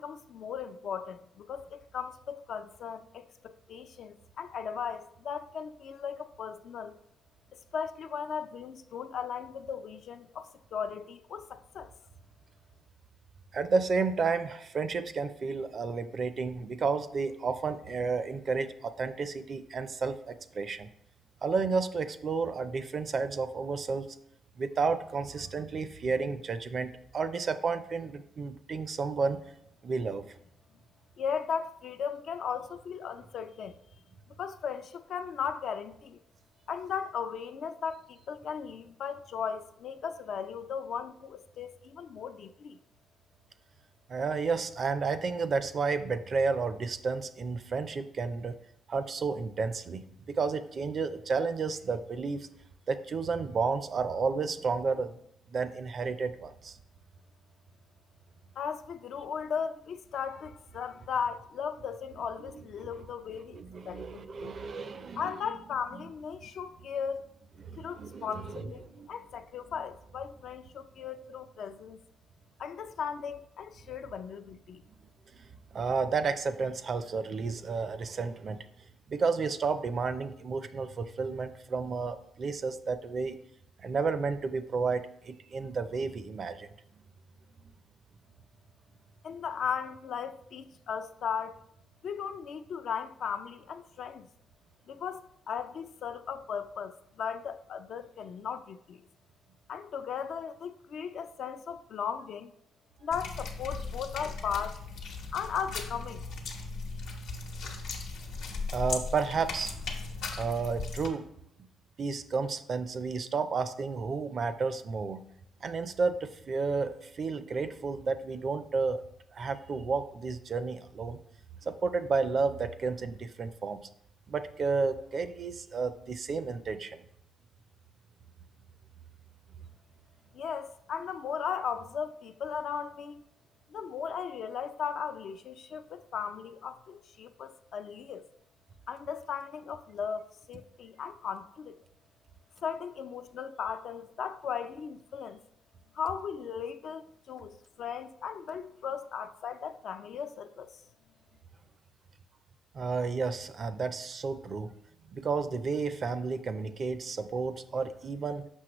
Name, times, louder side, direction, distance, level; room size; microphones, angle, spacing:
voice 1, 0.0-7.0 7.7-11.9 31.2-33.8 34.4-36.2 36.7-42.8 58.6-63.6 63.9-64.5 65.2-67.2 67.8-72.0 72.6-74.8 89.2-91.6 92.0-94.3 94.9-99.1 99.7-102.5 103.0-104.8 105.3-106.3 130.3-133.2 133.7-138.3 138.9-141.8 142.6-145.4 146.0-150.7, left 7 dB, 65° left, 0.4 m, -37 dB
voice 2, 13.5-20.9 21.4-24.2 24.6-29.5 29.8-30.2 44.1-48.5 48.9-52.5 52.9-55.2 55.5-56.8 62.8-62.9 63.5-65.3 67.6-68.7 69.0-69.1 75.3-75.4 75.7-78.6 79.1-83.4 83.8-86.7 108.7-109.7 110.3-111.3 112.0-115.2 115.6-119.0 119.3-121.2 121.6-123.9 124.3-127.0 152.7-154.7 155.1-158.5, right 4 dB, 50° right, 0.5 m, -31 dB
sound 1, 103.1-111.1, left 4 dB, 90° left, 1.0 m, -38 dB
6.3 x 5.6 x 3.0 m
cardioid pair, 90°, 0 cm